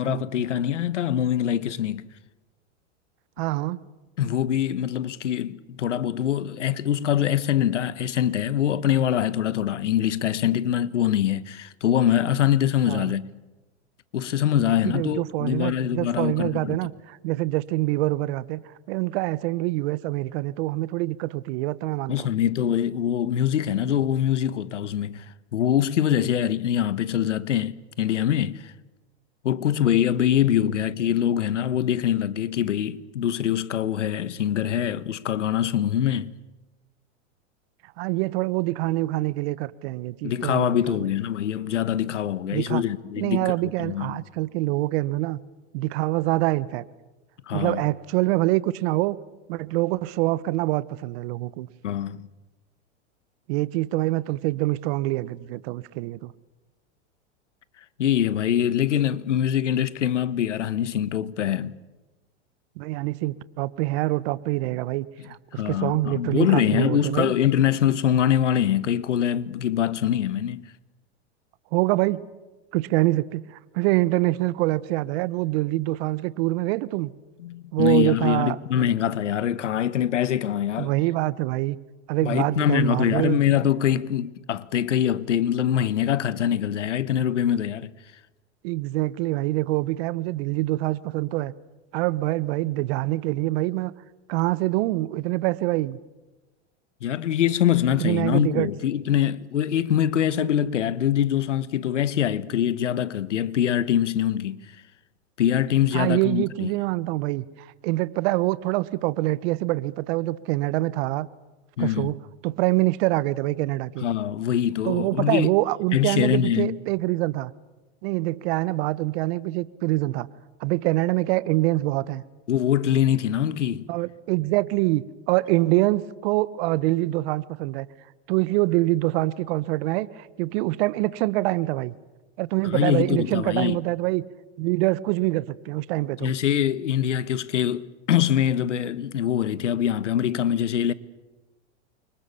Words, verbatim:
Nora Fatehi का नहीं आया था मूविंग लाइक ए स्नेक। हाँ हाँ। वो भी मतलब उसकी थोड़ा बहुत वो एक्स, उसका जो एक्सेंट है एसेंट है वो अपने वाला है, थोड़ा थोड़ा इंग्लिश का एसेंट इतना वो नहीं है, तो वो हमें आसानी से समझ आ हाँ, जाए। उससे समझ आए ना नहीं तो जो फॉरेनर दोबारा जो दोबारा वो फॉरेनर्स करना गाते हैं ना, पड़ता है। जैसे जस्टिन बीबर वगैरह गाते हैं भाई, उनका एसेंट भी यूएस अमेरिकन है, तो हमें थोड़ी दिक्कत होती है, ये बात तो मैं बस मानता हूँ। हमें तो वही- वो म्यूजिक है ना, जो वो म्यूजिक होता है उसमें, वो उसकी वजह से यार यहाँ पे चल जाते हैं इंडिया में। और कुछ भाई अब ये भी हो गया कि लोग है ना वो देखने लग गए कि भाई दूसरे उसका वो है सिंगर है उसका गाना सुनूं मैं। हाँ, ये थोड़ा वो दिखाने उखाने के लिए करते हैं, ये चीज तो मैं दिखावा भी मानता तो हो हूँ। गया ना भाई, अब ज्यादा दिखावा हो गया, इस दिखा वजह से नहीं यार, दिक्कत अभी क्या होती है, है हाँ। आजकल के लोगों के अंदर ना, दिखावा ज्यादा है इनफैक्ट। मतलब हाँ एक्चुअल में भले ही कुछ ना हो, बट लोगों को शो ऑफ करना बहुत पसंद है लोगों को। हाँ। ये चीज तो भाई मैं तुमसे एकदम स्ट्रांगली एग्री करता हूँ इसके लिए तो। यही है भाई, लेकिन म्यूजिक इंडस्ट्री में अब भी यार हनी सिंह टॉप पे है। भाई हनी सिंह टॉप पे है और वो टॉप पे ही रहेगा भाई। उसके हाँ सॉन्ग हाँ, लिटरली बोल रहे काफी हैं वो अब होते हैं उसका भाई। इंटरनेशनल सॉन्ग आने वाले हैं, कई कोलैब की बात सुनी है मैंने। होगा भाई, कुछ कह नहीं सकते। वैसे इंटरनेशनल कोलैब से याद आया, वो दिलजीत दोसांझ के टूर में गए थे तुम? नहीं वो जो यार था, यार इतना महंगा था यार, कहाँ इतने पैसे कहाँ यार। वही बात है भाई। अब एक भाई बात इतना बताओ, महंगा तो यार, नॉर्मल। मेरा तो कई हफ्ते कई हफ्ते मतलब महीने का खर्चा निकल जाएगा इतने रुपए में तो यार। एग्जैक्टली exactly भाई, देखो अभी क्या है, मुझे दिलजीत दोसांझ पसंद तो है। और भाई भाई जाने के लिए भाई मैं कहाँ से दूं इतने पैसे भाई? यार ये समझना इतनी चाहिए ना महंगी उनको कि टिकट्स। इतने, वो एक मेरे को ऐसा भी लगता है यार दिलजीत दोसांझ की तो वैसी हाइप क्रिएट ज्यादा कर दिया पीआर टीम्स ने उनकी, पीआर टीम्स हाँ, ज्यादा ये काम ये करी। चीजें मैं मानता हूँ भाई। इनफेक्ट पता है, वो थोड़ा उसकी पॉपुलैरिटी ऐसे बढ़ गई, पता है वो जो कनाडा में था उसका शो, हम्म। तो प्राइम मिनिस्टर आ गए थे भाई कनाडा के। हाँ वही तो। तो वो पता है, ये वो एड उनके आने के शेरन है। पीछे एक रीजन था। नहीं देख, क्या है ना बात, उनके आने के पीछे एक रीजन था। अभी कनाडा में क्या है, इंडियंस बहुत हैं। वो वोट लेनी थी ना उनकी। और एग्जैक्टली exactly, और इंडियंस को अ, दिलजीत दोसांझ पसंद है। तो इसलिए वो दिलजीत दोसांझ के कॉन्सर्ट में आए, क्योंकि उस टाइम इलेक्शन का टाइम था भाई। यार तुम्हें हाँ पता है यही भाई, तो होता इलेक्शन का भाई, टाइम होता है तो भाई लीडर्स कुछ भी कर सकते हैं उस टाइम पे तो। जैसे इंडिया के उसके उसमें जब वो हो रही थी अब यहाँ पे अमेरिका में जैसे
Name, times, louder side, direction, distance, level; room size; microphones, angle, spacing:
voice 1, 0.0-2.1 4.2-13.3 14.1-16.8 22.1-25.2 25.5-28.7 29.4-36.3 40.2-44.2 47.5-47.8 51.8-52.3 58.0-61.7 65.5-70.6 77.4-80.9 82.2-87.9 97.0-104.6 105.4-106.7 111.8-112.1 114.0-115.5 115.9-116.8 122.5-123.9 132.6-133.8 136.2-140.9, left 10 dB, 90° left, 1.4 m, -24 dB
voice 2, 3.4-3.8 12.9-13.1 14.8-18.6 18.9-22.3 30.5-30.7 38.0-41.1 42.5-42.8 43.2-45.4 45.7-46.8 47.5-49.2 49.5-51.7 53.5-56.3 62.8-67.3 71.7-72.2 72.7-73.4 73.7-77.1 77.7-78.9 80.8-81.8 82.1-83.4 88.6-91.5 91.9-93.9 94.3-96.0 98.0-98.7 105.9-111.3 111.8-112.2 112.4-114.1 114.8-117.5 118.0-120.3 120.6-122.2 123.9-127.9 128.3-131.9 132.4-134.2 134.6-136.3, right 19 dB, 55° right, 1.4 m, -25 dB
29.0 x 25.0 x 7.1 m
hypercardioid pair, 115°, 35 cm